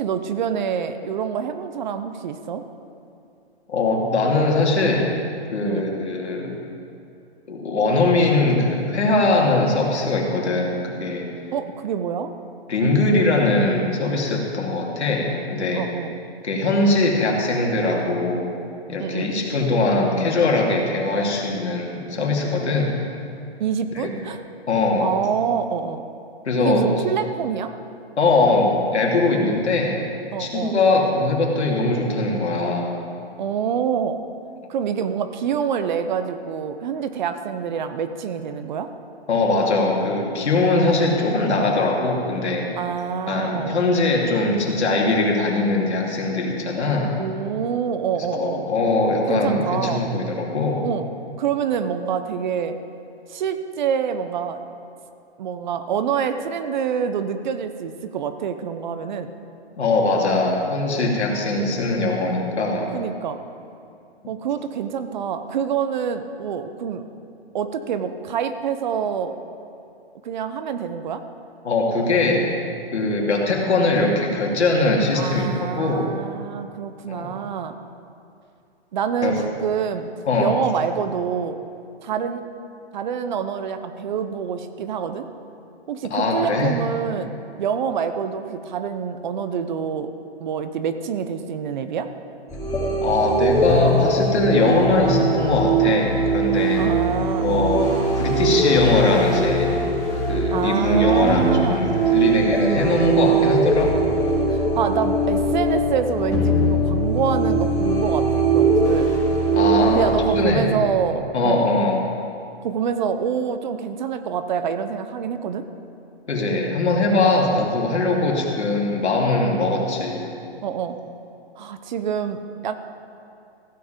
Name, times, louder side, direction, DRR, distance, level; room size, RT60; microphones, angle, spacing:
voice 1, 0.0-2.6 5.6-5.9 11.5-12.3 15.7-16.1 19.0-19.3 23.6-24.4 25.0-26.0 26.6-27.7 30.3-30.8 33.4-34.2 34.7-38.9 42.8-43.8 47.2-48.7 49.3-50.1 50.8-51.1 51.4-52.8 53.3-54.6 55.4-59.3 60.9-61.1 62.9-63.4 64.3-67.1 67.5-69.3 70.2-71.2 75.1-77.8 78.9-80.1 80.4-81.6 82.0-82.4 82.9-85.3 85.9-90.1 90.4-92.1 96.8-97.8 100.5-101.8 104.5-109.1 110.0-111.7 112.6-115.6 117.2-117.7 120.6-121.0 121.6-122.8, right 7 dB, 45° right, 10 dB, 0.7 m, -26 dB
voice 2, 3.7-5.1 5.5-6.6 7.5-11.2 12.7-15.8 16.4-18.5 18.9-23.0 24.0-24.1 24.7-25.1 26.4-26.8 28.2-30.0 30.4-32.9 39.3-42.7 43.3-47.1 48.3-50.9 59.8-62.9 71.6-72.4 72.9-75.5 75.8-76.1 77.1-77.3 79.2-79.4 80.3-80.6 86.1-86.8 93.0-96.8 97.4-99.7 100.3-103.9 109.5-110.7 111.3-112.0 116.3-120.2, left 2 dB, 85° left, -1 dB, 2.7 m, -21 dB
sound 1, 92.5-110.4, right 2 dB, 10° left, 2.0 m, -21 dB
15.5 x 7.8 x 5.1 m, 2.5 s
hypercardioid pair, 150°, 33 cm